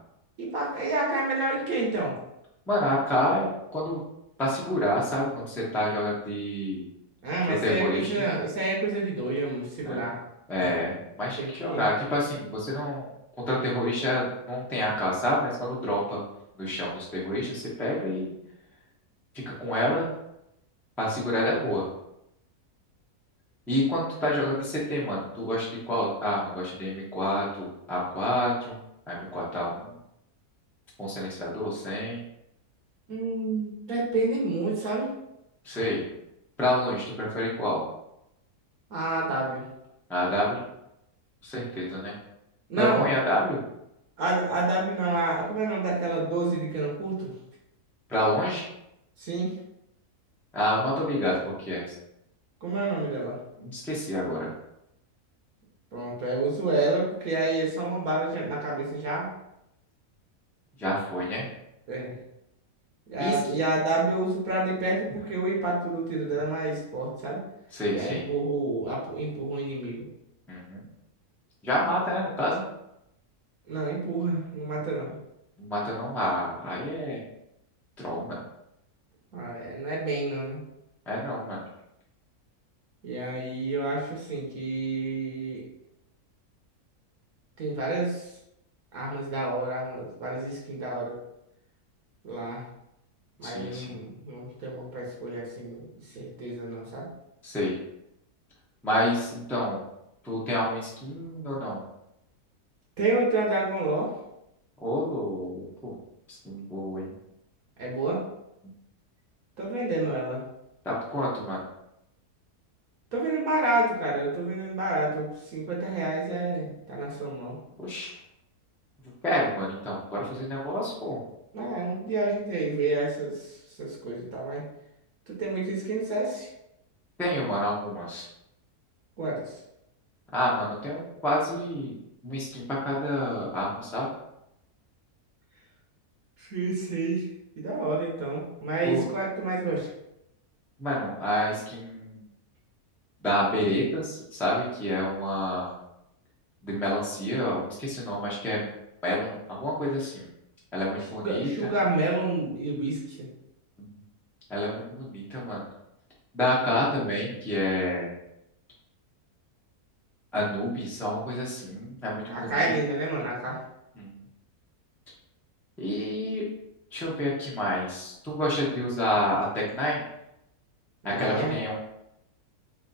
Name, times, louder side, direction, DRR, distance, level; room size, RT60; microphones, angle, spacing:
voice 1, 0.4-2.1 7.2-10.2 10.6-10.7 11.4-11.9 33.1-35.1 38.9-39.6 42.7-43.1 44.2-47.3 49.2-49.5 52.6-53.4 55.9-59.3 61.9-62.2 63.1-67.4 67.9-70.1 73.7-75.2 79.3-80.6 83.0-85.6 87.6-88.3 88.9-91.1 92.2-92.6 93.4-97.1 103.0-104.1 107.8-108.2 109.6-110.4 113.1-117.6 121.5-124.6 125.3-126.5 129.2-129.6 136.4-137.3 137.6-139.9 151.2-153.2 162.3-163.6 171.1-171.6, right 2 dB, 65° right, -3 dB, 1.4 m, -29 dB
voice 2, 2.7-4.0 4.4-6.9 7.6-8.1 9.8-10.0 10.5-13.1 13.5-16.2 16.6-18.3 19.4-20.1 21.0-21.9 23.7-28.8 29.1-29.9 31.0-32.3 35.6-36.0 36.6-37.8 40.1-40.6 41.4-42.1 42.8-43.6 48.1-48.6 50.5-51.9 53.6-54.5 60.8-61.5 63.2-63.4 67.7-68.2 70.5-70.8 71.6-72.6 75.6-77.2 78.0-78.4 81.1-81.6 93.4-93.9 97.4-97.8 98.8-99.8 100.2-101.8 104.8-106.0 106.3-107.1 110.8-111.6 117.8-118.2 119.2-121.2 127.2-128.3 130.3-131.9 132.2-134.1 138.8-139.0 140.8-142.2 143.2-145.7 146.6-148.7 149.0-150.3 150.7-151.7 153.8-153.9 154.5-155.6 156.3-158.1 160.3-162.7 164.0-164.2 165.8-166.5 166.9-170.0 171.0-171.7, left 1 dB, ahead, -6 dB, 0.8 m, -28 dB
3.4 x 2.7 x 4.0 m, 0.83 s
omnidirectional pair, 1.6 m